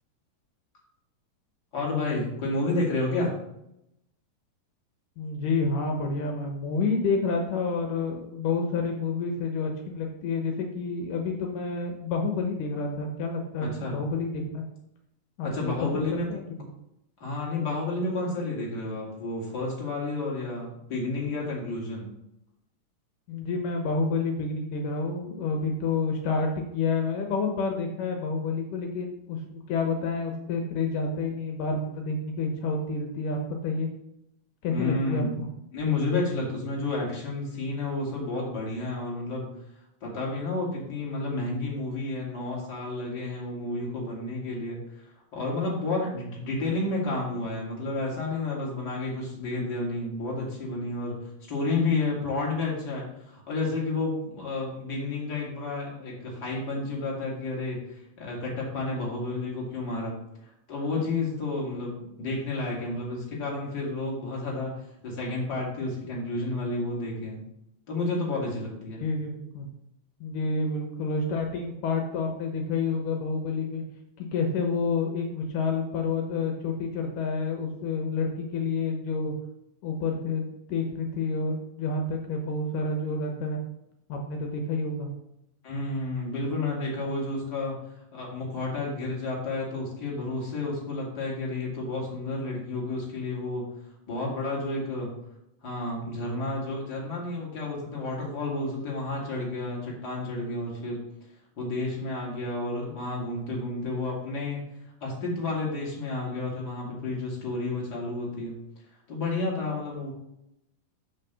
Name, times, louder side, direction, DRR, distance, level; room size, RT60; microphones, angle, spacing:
voice 1, 1.7-3.4 13.6-14.0 15.4-16.3 17.2-22.1 34.7-35.4 35.7-39.5 40.0-44.8 45.3-51.1 51.5-60.1 60.7-64.7 65.0-67.4 67.9-69.0 85.6-87.7 88.1-93.6 94.1-95.1 95.6-101.0 101.6-104.6 105.0-108.6 109.1-110.1, left 2 dB, 30° left, -4 dB, 2.6 m, -31 dB
voice 2, 5.2-14.6 15.4-16.7 23.3-33.9 34.6-35.5 69.0-69.7 70.2-73.8 74.2-79.3 79.8-83.6 84.1-85.1, left 4 dB, 80° left, 3 dB, 2.6 m, -29 dB
8.3 x 3.9 x 6.9 m, 0.82 s
omnidirectional pair, 3.8 m